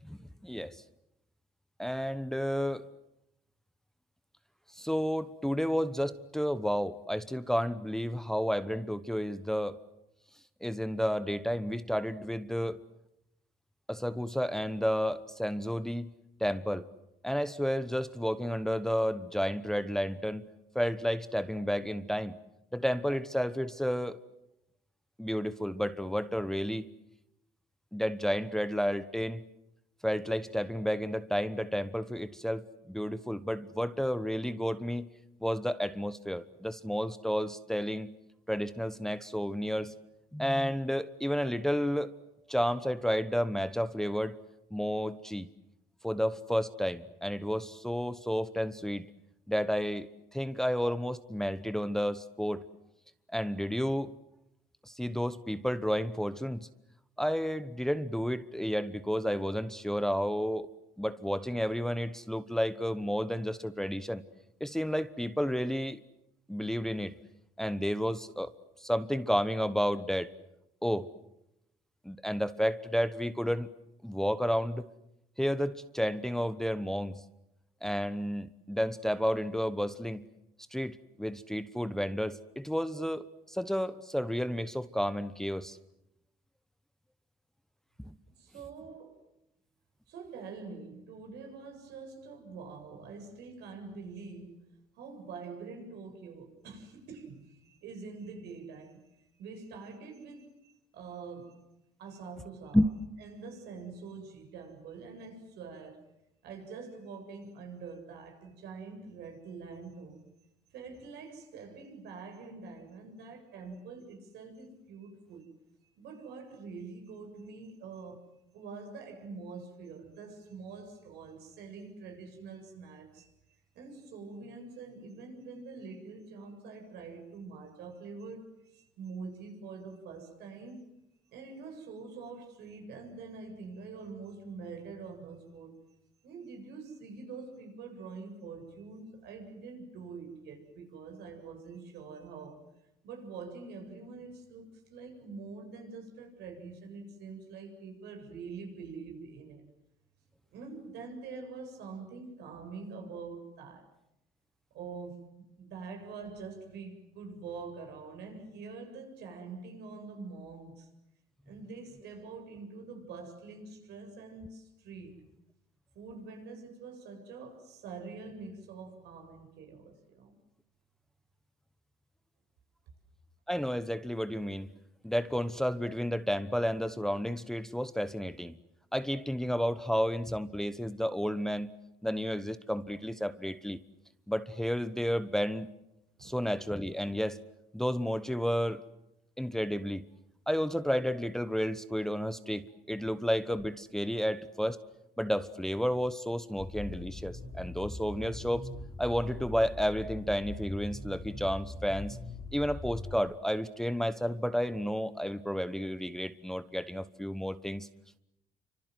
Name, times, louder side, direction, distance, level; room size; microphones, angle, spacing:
voice 1, 0.1-0.8 1.8-2.9 4.7-9.8 10.6-12.8 13.9-16.1 16.4-16.9 17.2-22.3 22.7-24.2 25.2-26.9 27.9-29.4 30.0-35.1 35.4-38.2 38.5-39.9 40.3-42.1 42.5-44.4 44.7-45.5 46.0-49.1 49.5-52.6 53.3-54.1 54.8-56.7 57.2-60.7 61.0-64.2 64.6-66.0 66.5-67.1 67.6-68.5 68.8-70.3 70.8-71.1 72.0-73.7 74.0-74.9 75.4-77.2 77.8-80.3 80.7-85.8 88.0-88.1 102.7-102.9 173.5-174.7 175.0-178.6 178.9-181.7 182.0-183.8 184.3-185.7 186.2-187.4 187.7-188.8 189.4-190.0 190.5-194.8 195.2-198.7 199.0-202.2 202.5-207.9, equal, 5° left, 1.0 m, -31 dB
voice 2, 88.4-89.2 90.1-94.6 94.9-101.7 102.0-102.8 103.2-106.1 106.4-110.2 110.7-115.5 116.0-118.2 118.5-123.3 123.7-130.9 131.3-135.8 136.2-142.7 143.0-149.7 150.5-153.9 154.7-160.9 161.5-165.2 165.9-170.3 186.2-186.4, right 4 dB, 80° right, 7.9 m, -45 dB
sound 1, 196.6-203.1, left 2 dB, 25° left, 4.5 m, -42 dB
29.5 x 25.5 x 7.8 m
cardioid pair, 110°, 17 cm